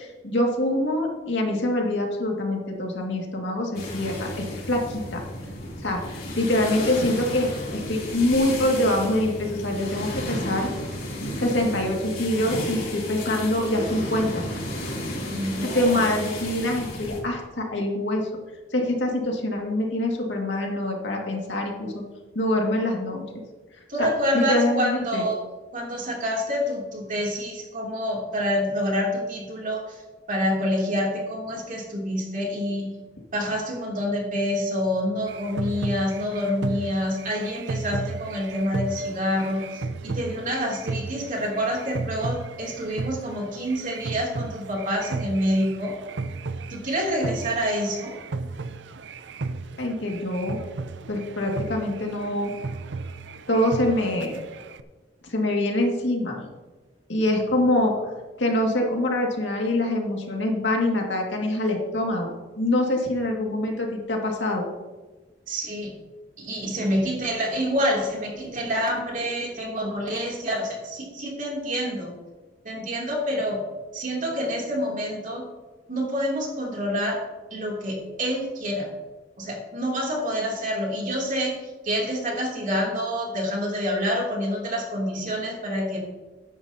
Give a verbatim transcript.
Yo fumo y a mí se me olvida absolutamente todo, o sea, mi estómago se cierra, estoy flaquita, o sea, literalmente siento que estoy muy por debajo de mi peso, o sea, yo tengo que pesar sesenta y ocho kilos y estoy pesando ya cincuenta. Te imaginas, estoy hasta el hueso. O sea, que esta situación a mí me tiene súper mal, no doy para pensar, incluso no duermo en las noches. ¿Tú o sea, recuerdas cuando, cuando sacaste tu, tu tesis, cómo para lograr tu título, para colegiarte, cómo es que estuviste y bajaste un montón de peso, no comías, no dormías, allí empezaste con el tema del cigarro y te dio una gastritis que recuerdas que luego estuvimos como quince días con tus papás en el médico? ¿Tú quieres regresar a eso? En que yo pues prácticamente no, todo se me, se me viene encima y es como que no sé cómo reaccionar y las emociones van y me atacan es al estómago. No sé si en algún momento a ti te ha pasado. Sí, y se me quita el, igual, se me quita el hambre, tengo molestia, o sea, sí, sí te entiendo, te entiendo, pero siento que en este momento no podemos controlar lo que él quiera. O sea, no vas a poder hacerlo. Y yo sé que él te está castigando, dejándote de hablar o poniéndote las condiciones para que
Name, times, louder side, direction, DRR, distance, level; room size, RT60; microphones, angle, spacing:
voice 1, 0.0-5.2 5.8-10.7 11.4-14.4 15.6-18.3 18.7-22.0 22.3-23.2 24.0-24.1 24.3-25.3 49.8-50.6 51.1-52.5 53.5-54.4 55.3-56.4 57.1-58.1 58.4-62.3 62.6-64.6, left 1 dB, 70° left, 0 dB, 2.1 m, -25 dB
sound 1, 3.7-17.2, left 1 dB, 55° left, 3.1 m, -33 dB
voice 2, 15.2-16.1 23.9-25.4 25.7-30.0 30.3-32.9 33.3-46.0 46.7-48.2 65.5-65.9 66.4-72.1 72.6-73.6 73.9-75.5 75.9-77.2 77.5-78.9 79.4-86.0, equal, 45° right, -2 dB, 2.9 m, -27 dB
sound 2, 35.3-54.8, right 3 dB, 65° right, 0.5 m, -35 dB
13.5 x 10.5 x 2.8 m, 1.2 s
head